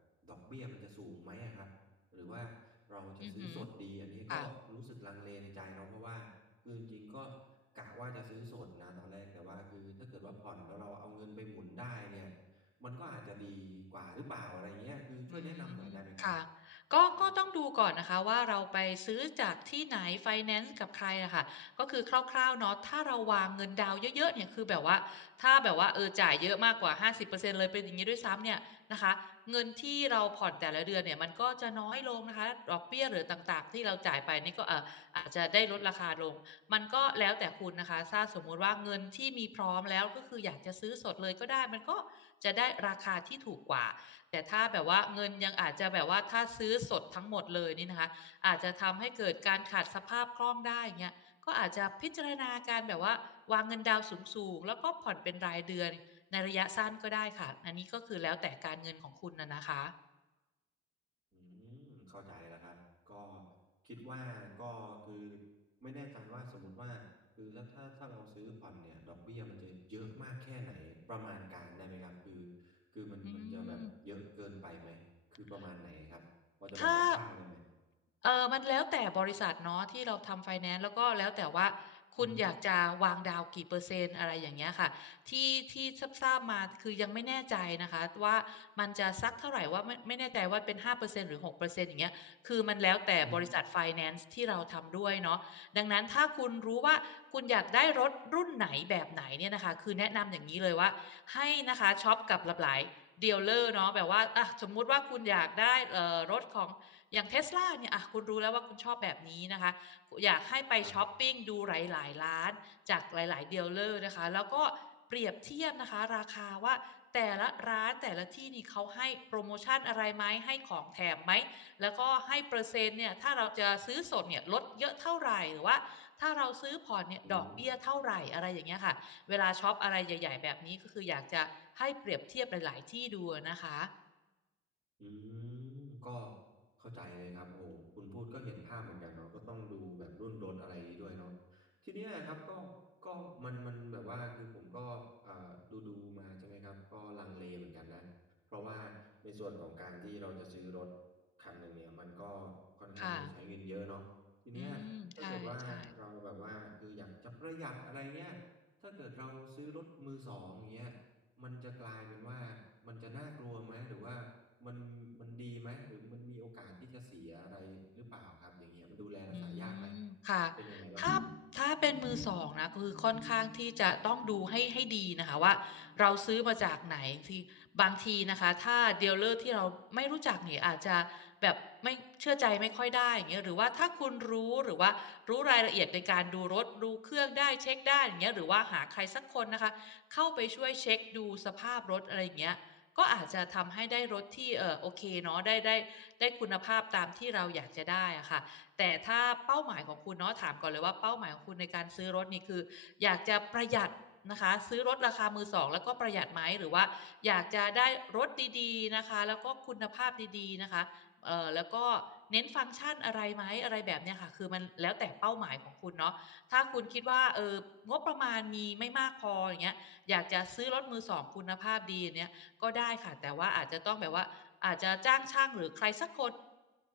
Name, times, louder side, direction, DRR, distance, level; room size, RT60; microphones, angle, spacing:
voice 1, 0.2-1.7 2.1-6.3 6.6-7.4 7.7-16.3 17.1-17.2 61.3-62.7 63.1-63.4 63.8-65.4 65.8-67.0 67.4-75.0 75.3-76.2 76.6-77.6 82.2-82.4 93.2-93.5 110.8-110.9 127.2-127.7 135.0-136.3 136.8-142.7 143.0-148.0 148.5-150.9 151.4-152.5 152.8-154.0 154.4-154.9 155.2-158.4 158.8-160.9 161.4-164.3 164.6-169.9 170.6-171.2, left 1 dB, 45° right, -7 dB, 4.4 m, -49 dB
voice 2, 3.2-3.7 4.3-4.5 15.3-51.1 51.5-53.2 53.5-56.0 56.3-59.9 73.2-73.9 76.8-77.2 78.2-102.9 103.2-114.8 115.1-131.5 131.8-133.9 153.0-153.3 154.6-155.9 169.3-170.5 171.0-171.2 171.5-181.5 181.8-192.6 193.0-203.9 204.2-212.0 212.3-226.3, left 11 dB, 65° left, 12 dB, 0.7 m, -34 dB
sound 1, 171.1-177.6 177.9-178.3 178.7-178.8, left 2 dB, 20° left, 2.7 m, -51 dB
20.5 x 13.0 x 3.1 m, 1.1 s
cardioid pair, 90°, 20 cm